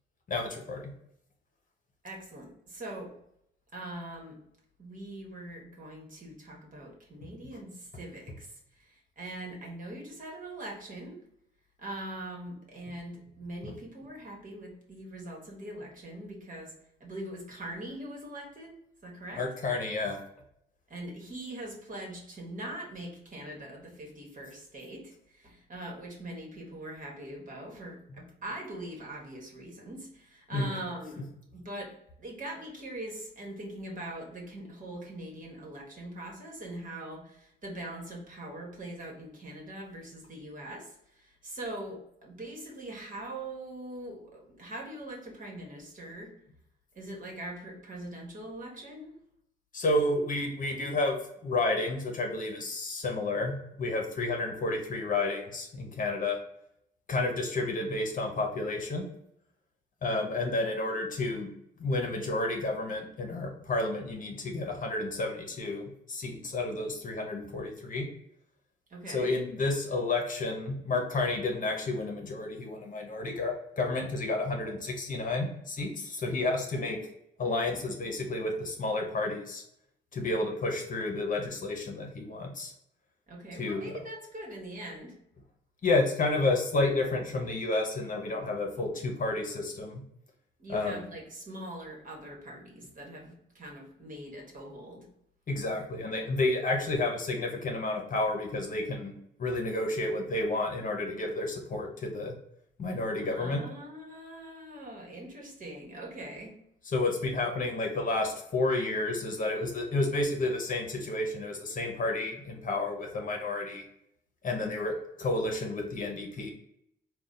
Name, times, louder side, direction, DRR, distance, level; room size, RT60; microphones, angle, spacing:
voice 1, 0.3-0.9 13.6-13.7 19.4-20.2 30.5-30.8 49.7-51.2 51.4-56.4 57.1-59.1 60.0-61.5 61.8-68.1 69.1-77.0 77.4-79.6 80.1-82.7 83.6-83.9 85.8-90.0 90.7-90.9 95.5-99.1 99.4-102.3 102.8-103.6 106.9-113.8 114.4-116.5, left 2 dB, 40° left, 2 dB, 1.0 m, -31 dB
voice 2, 2.0-3.1 3.7-4.4 4.8-11.2 11.8-16.7 17.0-18.7 19.0-19.4 20.9-31.9 32.2-46.3 46.9-49.1 68.9-69.3 83.3-85.1 90.6-95.1 103.2-106.6, right 1 dB, 45° right, -1 dB, 1.4 m, -42 dB
4.0 x 2.4 x 3.9 m, 0.74 s
cardioid pair, 90°, 20 cm